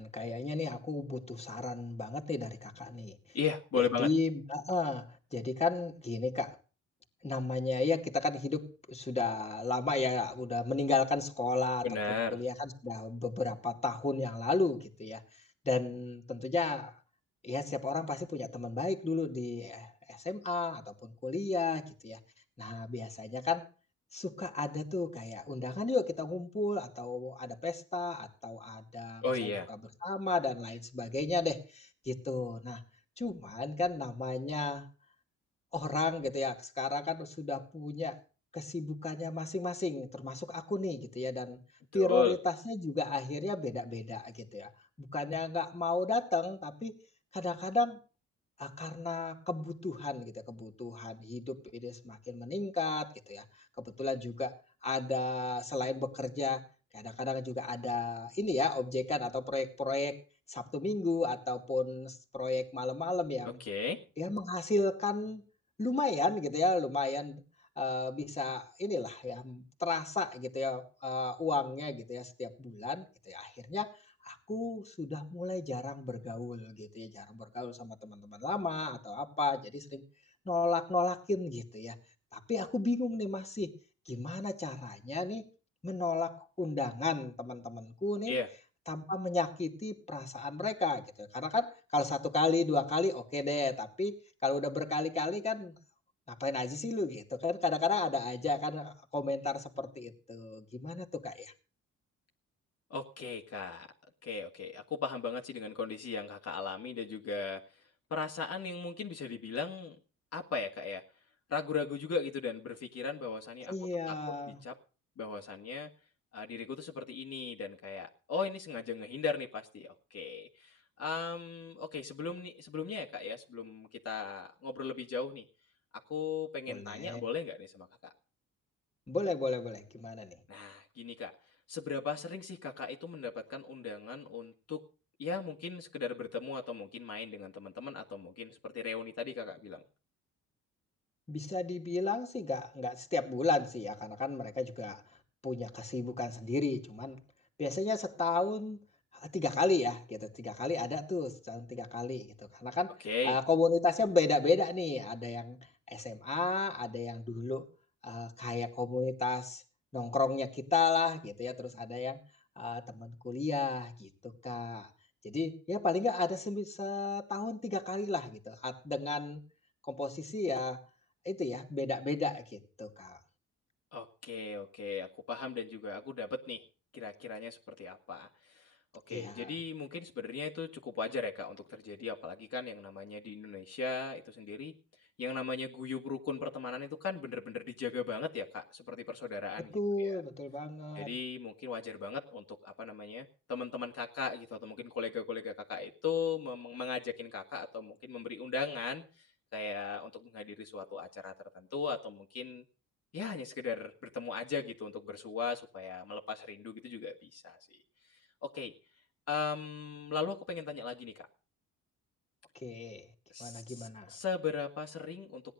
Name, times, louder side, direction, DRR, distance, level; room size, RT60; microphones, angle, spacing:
voice 1, 0.0-3.2 4.0-6.6 7.2-15.2 15.6-16.9 17.4-22.2 22.6-23.7 24.1-29.5 30.0-32.8 33.2-34.9 35.7-38.2 38.5-41.6 41.9-44.7 45.0-46.9 47.3-48.0 48.6-54.5 54.8-56.6 56.9-60.2 60.5-63.6 64.2-65.4 65.8-67.4 67.8-73.9 74.2-80.0 80.5-82.0 82.3-83.7 84.1-85.4 85.8-88.3 88.9-95.8 96.3-101.5 113.7-114.6 126.7-127.2 129.1-130.4 141.3-145.0 145.4-147.2 147.6-148.8 149.1-153.0 153.2-155.6 155.9-157.7 158.0-159.6 159.9-162.2 162.6-164.9 165.2-169.4 169.8-170.8 171.2-173.2 179.1-179.5 189.7-191.1 212.6-213.0 213.4-214.2, left 3 dB, 20° left, 4 dB, 2.3 m, -33 dB
voice 2, 3.3-4.1 11.8-12.4 29.2-29.7 41.9-42.4 63.6-64.0 88.3-88.5 102.9-103.9 104.2-107.6 108.1-110.0 110.3-111.0 111.5-113.7 114.1-114.2 114.5-114.7 115.2-115.9 116.3-125.4 126.1-128.1 130.5-131.3 131.7-134.8 135.2-139.8 153.0-153.4 173.9-176.6 176.9-178.8 179.1-184.7 185.2-190.2 190.9-199.3 199.5-202.6 203.1-207.8 208.1-208.7 209.3-211.3 213.3-215.5, left 5 dB, 55° left, 3 dB, 1.8 m, -37 dB
16.5 x 10.0 x 6.4 m, 0.37 s
cardioid pair, 90°, 30 cm